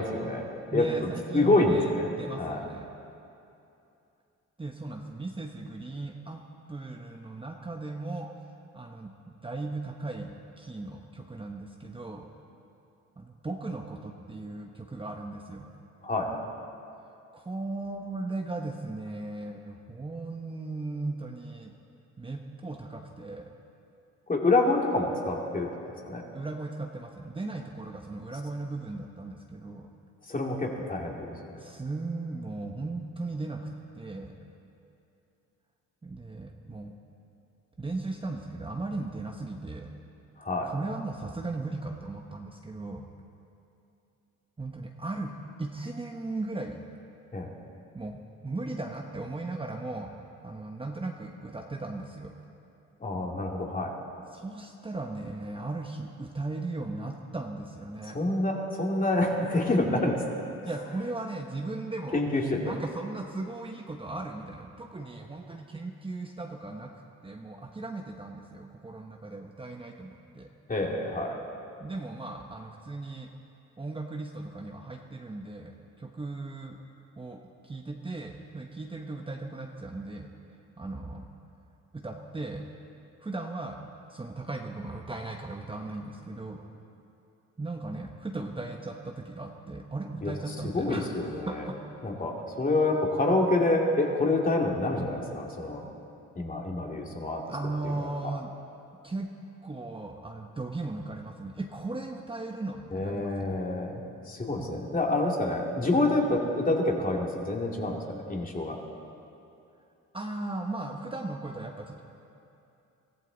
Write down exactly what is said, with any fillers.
ですよね。いや、すごいですね。出ますね。で、そうなんです。ミセスグリーンアップルの中でもあのだいぶ高いキーの曲なんですけど、あの僕のことっていう曲があるんですよ。はこれがですね、本当にめっぽう高くて、い。これ、裏声とかも使ってるってことですかね。裏声使ってますね。出ないところがその裏声の部分だったんですけど、それも結構大変ですね。すんもう本当に出なくって、で、もう練習したんですけど、あまりに出なすぎて、こはれはもうさすがに無理かと思ったんですけど、本当にあるいちねんぐらい、い。えもう無理だなって思いながらも、あのなんとなく歌ってたんですよ。ああ、なるほど、はそしたらね、ある日歌えるようになったんですよい。そね。んな、そんなできるようになるんですか？いや、これはね、自分でも、研究してなんかて。そんな都合いいことあるみたいな、特に本当に研究したとかなくて、もう諦めてたんですよ、心の中で歌えないと思って。ええ、はでもまあ、あの普通に音楽リストとかには入ってるんで、曲を聴いてて、聴いてると歌いたくなっちゃうんで、あの歌って、普段はその高い部分が歌えないから歌わないんですけど、なんかね、ふと歌えちゃった時があって、あれい。い歌や、えちゃったすみたいごいな。ですけどね。なんか、それはやっぱカラオケで、え、これ歌えるのになるじゃないですか。その、今、今でいうそのアーティスあトっていうのは。のー、結構あの度肝抜かれますね。え、これ歌えるのってなりますよね。えー、すごいですね。だからあれですかね、地声でやっぱ歌うときは変わりますよ。全然違うんですかね、印象が。ああ、まあ、普段の声とはやっぱちょっと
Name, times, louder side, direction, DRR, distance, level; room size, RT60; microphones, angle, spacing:
voice 1, 0.0-2.6 16.0-16.4 24.3-25.7 26.1-26.2 30.3-31.3 40.4-40.7 47.3-47.5 53.0-53.9 58.1-60.2 62.1-62.7 70.7-71.3 90.2-90.3 90.7-91.7 92.0-95.9 96.4-97.4 98.0-98.3 102.9-104.0 104.3-108.8, left 2 dB, 30° left, 0 dB, 2.6 m, -27 dB
voice 2, 0.7-1.9 2.2-2.9 4.6-6.4 6.7-8.3 8.7-12.3 13.2-15.7 17.3-21.7 22.2-23.5 26.3-29.9 31.6-33.6 33.9-34.3 36.0-36.9 37.8-39.9 40.6-43.1 44.6-46.8 47.9-48.2 48.4-50.2 50.4-52.3 54.3-58.2 60.6-66.9 67.2-70.5 71.8-73.3 73.8-75.7 76.0-76.8 77.2-80.3 80.8-81.3 81.9-82.6 83.2-83.8 84.1-86.6 87.6-91.9 97.5-98.5 99.0-99.3 99.6-103.6 110.1-112.0, right 2 dB, 15° right, 1 dB, 1.1 m, -37 dB
23.5 x 14.5 x 4.0 m, 2.7 s
cardioid pair, 90°, 30 cm